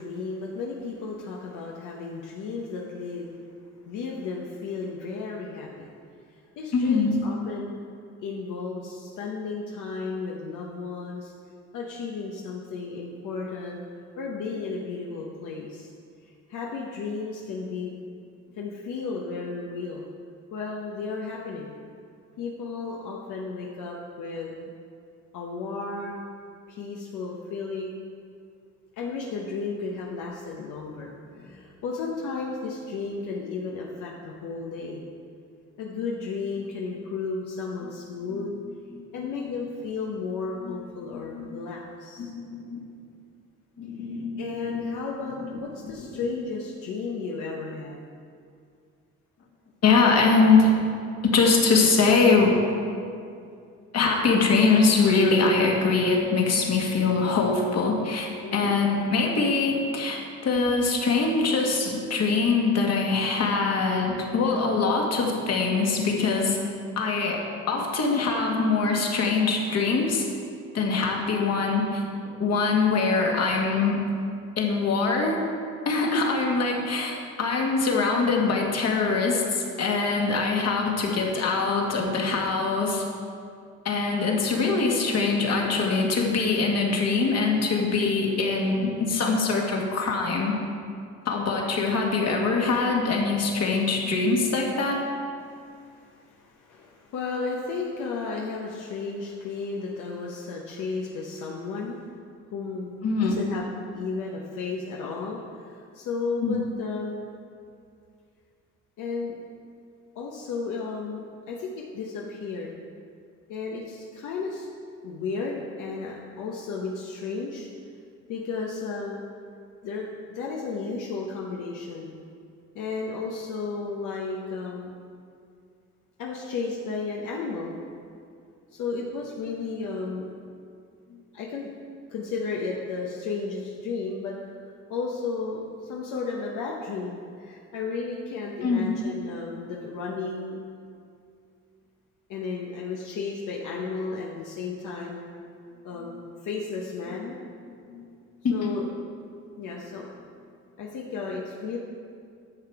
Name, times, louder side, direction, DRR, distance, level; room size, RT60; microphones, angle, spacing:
voice 1, 0.0-3.3 3.9-5.9 6.6-7.8 8.2-11.3 11.7-13.8 14.2-15.9 16.5-18.0 18.6-20.0 20.5-21.8 22.4-24.7 25.3-26.2 26.7-28.0 29.0-35.0 35.8-38.6 39.1-42.3 44.4-48.0 58.4-58.8 95.4-102.0 102.5-103.0 103.2-103.7 103.9-107.3 109.0-109.4 110.1-112.8 113.5-114.7 115.0-117.7 118.3-119.2 119.8-120.1 120.3-122.2 122.7-125.0 126.2-127.8 128.7-130.3 131.3-131.7 132.1-134.3 134.9-140.6 142.3-145.3 145.8-147.4 148.5-148.9 149.6-150.1 150.8-151.8, left 4 dB, 85° left, -2 dB, 0.9 m, -33 dB
voice 2, 6.7-7.2 38.3-38.4 40.6-40.7 41.3-41.6 42.2-42.8 43.8-44.9 45.3-46.1 49.8-50.7 51.2-52.6 53.9-66.6 67.0-67.4 67.7-70.3 70.7-72.0 72.4-74.0 74.6-75.4 75.9-83.0 83.9-90.6 91.3-95.0 103.0-103.4 106.4-106.6 138.6-138.9 147.9-148.1 148.4-148.7, left 4 dB, 55° left, 0 dB, 1.7 m, -23 dB
10.5 x 6.9 x 4.7 m, 2.4 s
cardioid pair, 90°, 30 cm